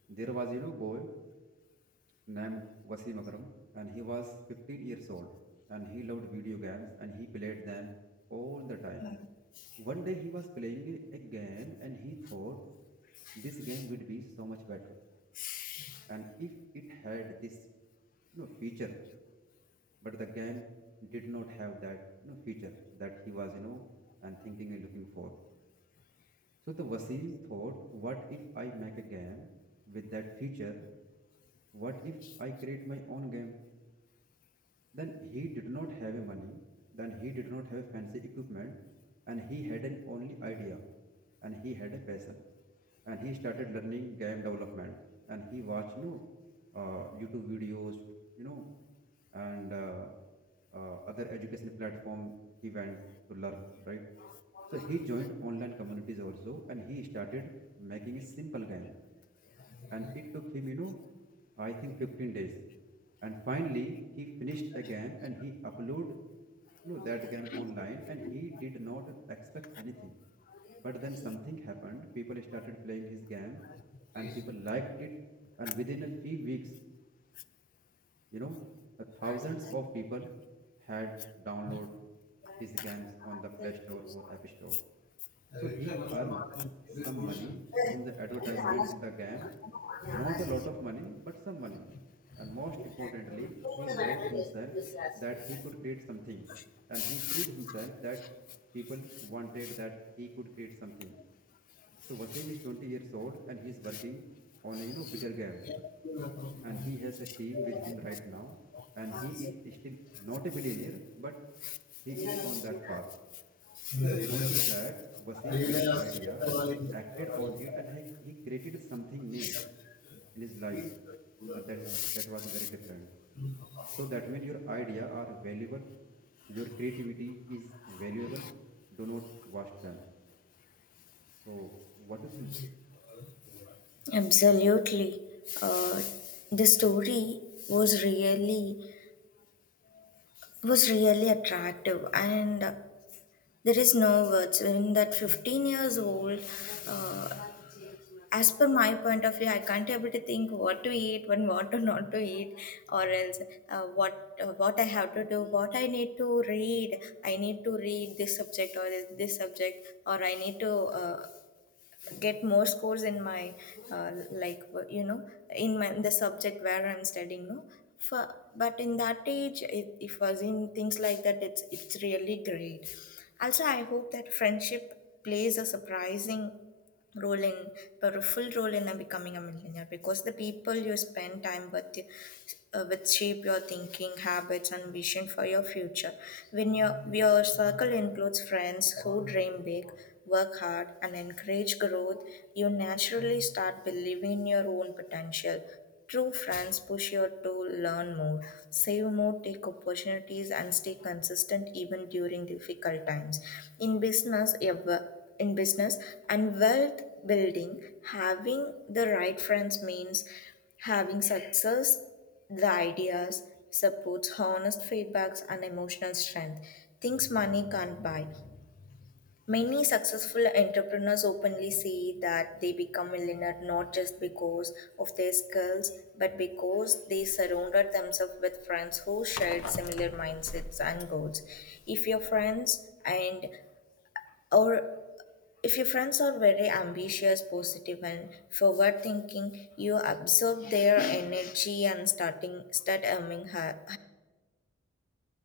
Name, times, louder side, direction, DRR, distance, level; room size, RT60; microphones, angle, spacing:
voice 1, 0.1-1.1 2.3-3.5 3.7-4.3 4.7-5.3 5.7-7.9 8.3-9.1 9.8-12.6 13.3-14.8 16.1-17.6 18.3-18.9 20.0-20.6 21.0-22.0 22.2-23.8 24.2-25.3 26.7-29.5 29.9-30.9 31.7-33.6 34.9-36.6 36.9-38.7 39.3-40.8 41.4-42.4 43.0-45.0 45.3-46.2 46.7-48.0 48.4-48.6 49.3-50.1 50.7-52.3 52.6-53.0 53.3-54.0 54.7-57.5 57.8-58.9 59.9-61.0 61.6-62.5 63.2-66.1 66.8-69.4 69.8-70.1 70.8-73.6 74.1-75.1 75.6-76.7 78.3-78.6 79.1-80.3 80.8-81.9 82.6-84.7 85.6-86.4 86.9-89.5 90.1-91.9 92.4-94.7 95.2-96.5 96.9-98.2 98.7-101.2 102.1-104.2 104.6-105.6 106.6-108.6 108.9-111.3 112.0-113.0 114.0-119.5 120.3-120.8 121.5-123.1 123.9-125.9 126.5-128.5 128.9-130.0 131.5-131.7 132.0-132.5, right 2 dB, 50° right, 0 dB, 0.9 m, -41 dB
voice 2, 15.4-16.0 54.5-54.8 59.8-59.9 66.8-67.1 67.5-67.6 68.2-68.3 70.5-70.8 71.2-71.3 74.2-74.3 81.7-81.8 82.4-82.9 83.2-83.7 84.0-84.1 85.5-88.1 88.4-88.9 89.3-90.4 92.4-92.5 93.0-95.1 96.5-96.6 97.0-97.5 103.9-104.0 105.2-105.3 105.7-106.9 107.5-107.9 108.7-108.9 109.1-109.5 112.1-113.0 113.8-114.8 115.4-117.8 119.4-119.7 120.1-120.2 120.7-120.9 121.4-122.2 122.5-122.7 123.4-124.0 127.9-128.5 132.4-132.7 133.1-133.8 134.1-135.2 135.5-139.1 139.9-140.1 140.6-142.8 143.6-153.4 153.7-159.8 160.1-161.3 162.0-165.2 165.5-167.6 168.0-174.8 175.2-176.5 177.1-182.4 182.7-195.6 196.1-205.0 205.4-206.9 207.2-210.5 210.8-212.0 212.5-213.4 213.7-218.5 219.5-225.9 226.2-232.8 233.0-233.5 234.2-234.3 234.5-234.9 235.6-244.0, left 5 dB, 45° left, 15 dB, 0.5 m, -30 dB
sound 1, 227.2-232.5, left 3 dB, 85° left, 0.7 m, -43 dB
13.0 x 10.5 x 3.9 m, 1.3 s
head